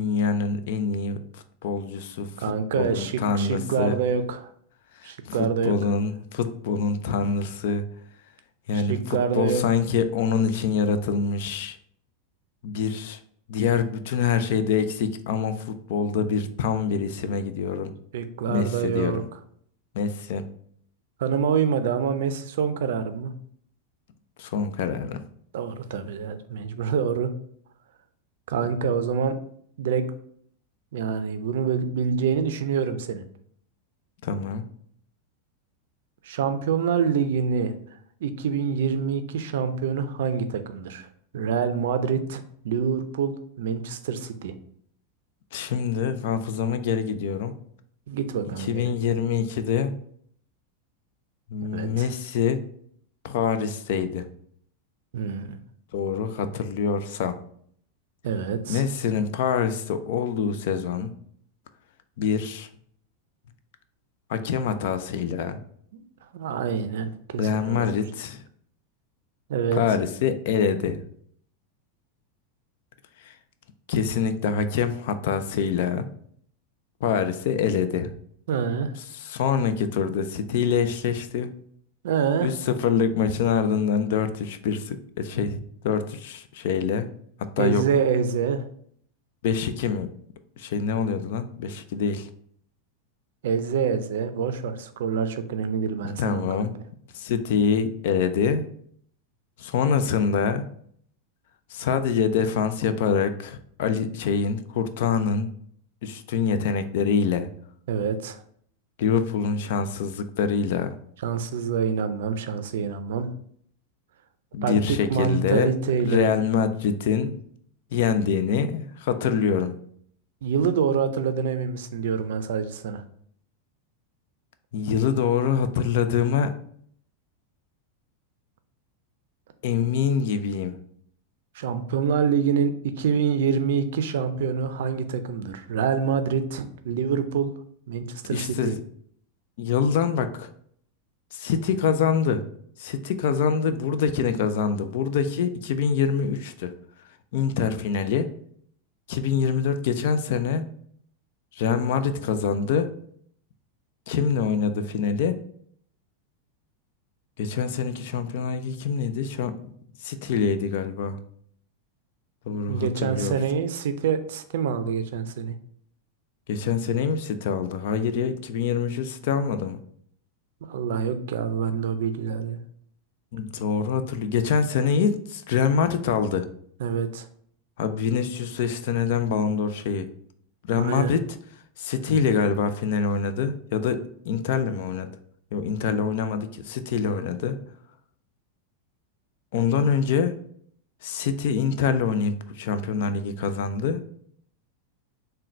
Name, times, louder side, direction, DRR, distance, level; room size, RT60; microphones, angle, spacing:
voice 1, 0.0-2.3 2.8-4.0 5.0-5.4 5.6-7.8 8.7-11.8 12.6-13.2 13.5-17.9 18.5-19.2 19.9-20.4 24.4-25.2 34.2-34.6 45.5-47.5 48.7-49.9 51.5-52.6 53.2-54.3 55.9-57.4 58.7-61.1 62.2-62.7 64.3-65.6 67.4-68.4 69.7-71.0 73.2-73.3 73.9-76.1 77.0-78.1 79.1-81.5 82.4-85.6 85.8-87.1 87.6-87.8 89.4-90.1 90.6-92.3 96.0-96.7 97.1-98.7 99.6-100.6 101.7-105.5 106.0-107.5 109.0-111.0 114.5-115.7 116.1-117.4 117.9-119.8 124.7-126.5 129.6-130.8 138.3-138.8 139.6-140.5 141.3-142.4 142.8-146.7 147.3-148.3 149.1-150.6 151.6-152.9 154.1-155.4 157.4-159.5 160.0-161.2 162.5-163.4 166.5-169.8 173.3-176.5 177.8-180.1 180.7-181.2 181.8-185.1 185.5-187.6 189.5-190.3 191.0-194.0, left 6 dB, 70° left, 11 dB, 0.4 m, -25 dB
voice 2, 2.4-4.5 5.0-5.7 8.7-9.6 18.1-19.2 21.2-23.3 25.5-27.3 28.5-29.4 29.8-30.1 30.9-33.2 36.2-37.7 38.2-41.1 41.3-44.5 48.1-48.9 51.7-52.1 55.1-55.6 58.2-58.8 65.9-66.0 66.3-67.9 69.5-69.8 78.5-78.9 82.0-82.5 87.6-88.6 93.4-96.8 107.9-108.4 111.2-113.3 114.6-116.3 120.4-123.0 131.5-137.5 137.9-138.8 162.7-165.5 170.7-172.6 176.8-177.3 180.8-181.1, right 7 dB, 75° right, 10 dB, 0.4 m, -26 dB
3.8 x 2.2 x 4.2 m, 0.63 s
hypercardioid pair, 105°, 0 cm